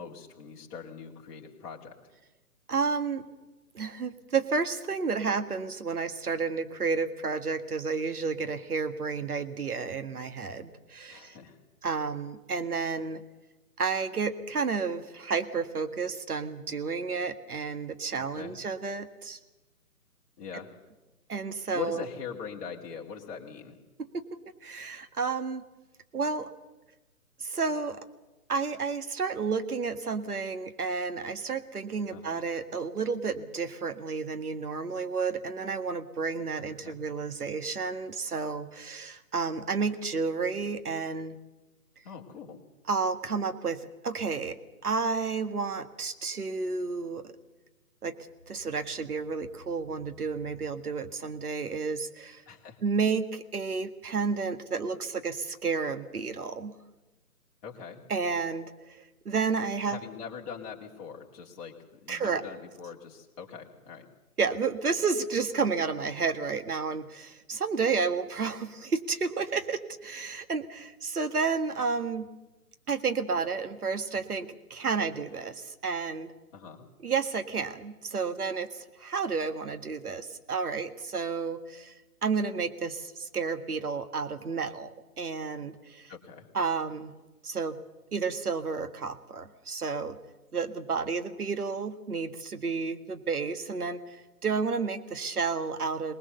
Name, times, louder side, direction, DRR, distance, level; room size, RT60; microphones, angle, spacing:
voice 1, 0.0-1.9 11.1-11.6 18.2-18.6 20.4-20.7 21.7-23.8 32.1-32.4 36.8-37.0 42.0-42.6 52.5-52.8 57.6-58.0 59.9-64.1 76.5-76.9 86.1-86.5, left 6 dB, 20° left, -2 dB, 2.5 m, -42 dB
voice 2, 2.7-3.2 3.7-11.4 11.8-13.2 13.8-19.4 21.3-22.1 24.1-24.2 24.6-25.6 26.1-26.5 27.4-28.0 28.5-41.4 42.9-44.6 44.8-47.3 48.0-48.1 48.5-52.4 52.8-56.8 58.1-60.0 62.1-62.4 64.4-72.3 72.9-76.3 77.0-81.9 82.2-84.9 85.2-86.1 86.5-87.1 87.4-87.8 88.1-90.2 90.5-96.1, right 5 dB, 70° right, 9 dB, 1.9 m, -31 dB
23.5 x 19.5 x 6.9 m, 1.1 s
figure-of-eight pair, 150°, 46 cm